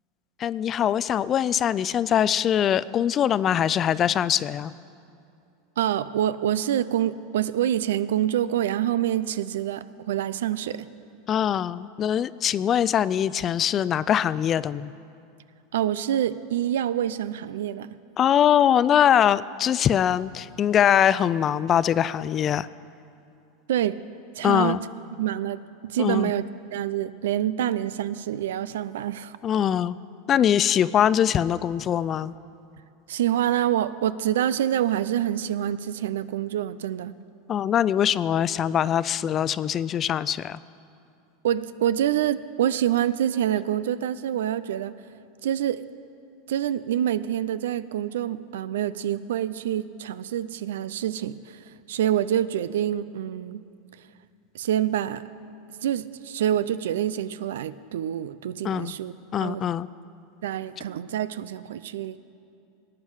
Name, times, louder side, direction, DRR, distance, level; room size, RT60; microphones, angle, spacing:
voice 1, 0.4-4.7 11.3-14.9 18.2-22.7 24.4-24.8 26.0-26.3 29.4-30.0 30.3-32.3 37.5-40.6 58.6-58.9 59.3-59.9, left 9 dB, 30° left, 18 dB, 0.3 m, -22 dB
voice 2, 5.8-10.9 15.7-17.9 23.7-24.0 24.4-24.8 25.2-29.4 33.1-37.1 41.4-44.9 45.4-45.8 46.5-53.6 54.5-55.2 55.8-59.1 59.4-59.6 60.4-62.2, right 11 dB, 85° right, 16 dB, 0.5 m, -26 dB
19.0 x 9.7 x 4.8 m, 2.5 s
supercardioid pair, 130°, 0 cm